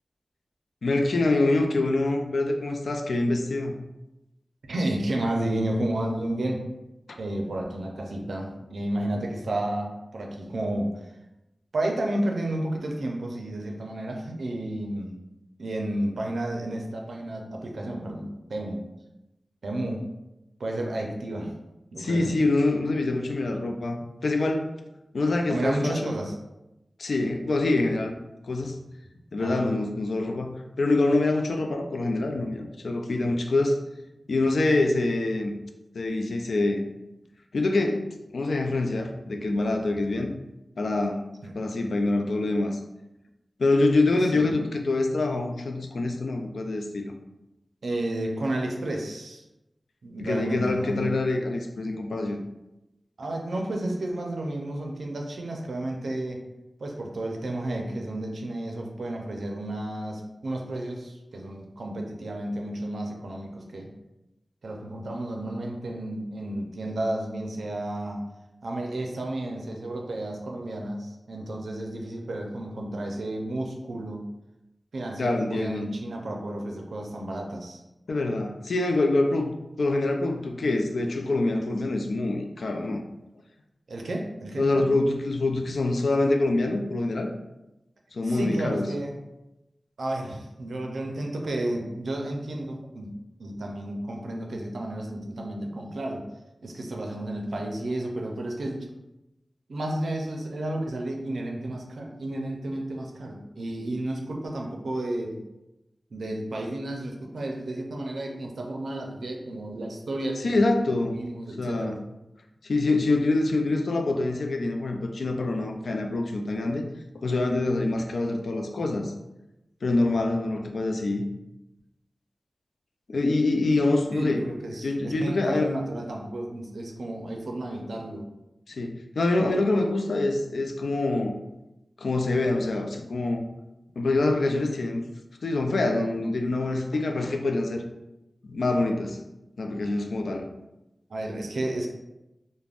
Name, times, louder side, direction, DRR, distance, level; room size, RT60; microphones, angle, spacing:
voice 1, 0.8-3.7 22.0-24.0 24.2-24.7 25.1-26.2 27.0-28.2 28.5-28.8 29.3-33.8 34.3-35.5 35.9-36.8 37.5-40.3 40.8-41.2 41.6-42.8 43.6-47.1 50.2-52.4 75.2-75.9 78.1-83.0 84.6-87.3 88.1-88.9 110.4-111.2 111.6-112.0 112.6-116.8 117.2-119.1 119.8-121.3 123.1-124.4 124.8-125.7 128.7-131.3 132.0-133.4 134.0-135.1 135.4-137.8 138.4-139.2 139.6-140.5, left 2 dB, 90° left, 3 dB, 0.3 m, -25 dB
voice 2, 4.7-6.6 7.2-11.1 11.7-15.2 15.6-18.8 19.6-20.1 20.6-21.5 21.9-22.3 25.5-26.3 29.4-29.7 44.3-44.6 47.8-49.4 50.0-51.2 53.2-56.4 56.8-63.9 64.6-68.2 68.6-74.2 74.9-77.8 83.9-84.8 88.2-89.1 90.0-93.1 93.4-96.2 96.6-98.9 99.7-105.4 106.1-110.7 111.1-111.9 124.1-128.3 141.1-141.9, right 1 dB, 90° right, 1 dB, 0.4 m, -32 dB
2.4 x 2.1 x 3.3 m, 0.94 s
wide cardioid pair, 65°, 0 cm